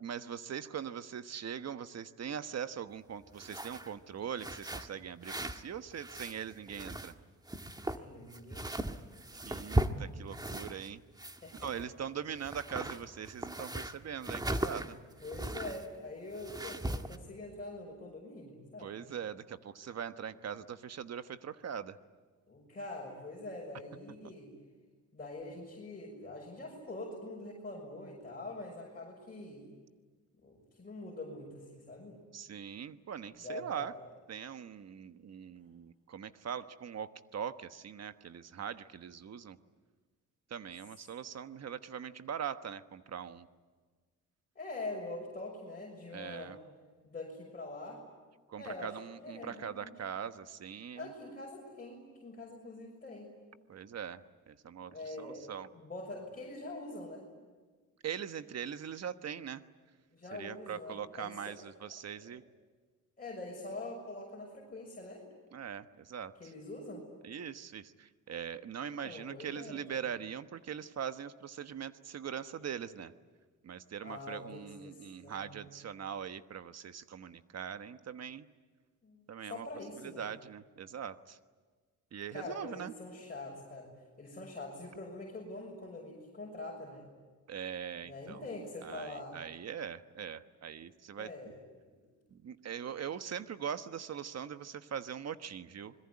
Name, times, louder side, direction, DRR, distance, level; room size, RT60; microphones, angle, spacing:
voice 1, 0.0-7.1 9.5-11.0 11.6-15.0 18.8-22.0 32.3-33.9 34.3-39.6 40.5-43.5 46.1-46.6 48.5-51.1 53.7-55.7 58.0-59.6 60.3-62.4 65.5-66.5 67.2-73.1 73.6-78.5 79.3-79.7 80.0-81.4 82.1-82.9 87.5-88.4 88.8-91.3 92.3-95.9, right 8 dB, 55° right, 11 dB, 1.2 m, -41 dB
sound 1, 3.3-3.9 4.4-5.7 5.9-7.2 7.5-10.9 11.2-12.1 12.4-15.9 16.3-17.2, right 1 dB, 10° right, 1.5 m, -38 dB
voice 2, 7.9-8.8 11.4-11.5 15.2-19.0 22.5-24.5 25.1-29.6 30.4-32.2 33.4-34.1 44.5-46.5 47.0-48.0 48.6-49.0 49.2-49.9 50.9-53.3 54.9-57.2 60.1-61.5 62.0-62.4 63.2-65.2 66.4-67.0 69.0-70.1 74.0-75.7 79.0-80.3 82.3-83.9 84.2-87.0 88.0-89.4 91.2-92.0, left 2 dB, 30° left, -2 dB, 6.5 m, -44 dB
26.5 x 22.0 x 9.8 m, 1.4 s
cardioid pair, 85°, 31 cm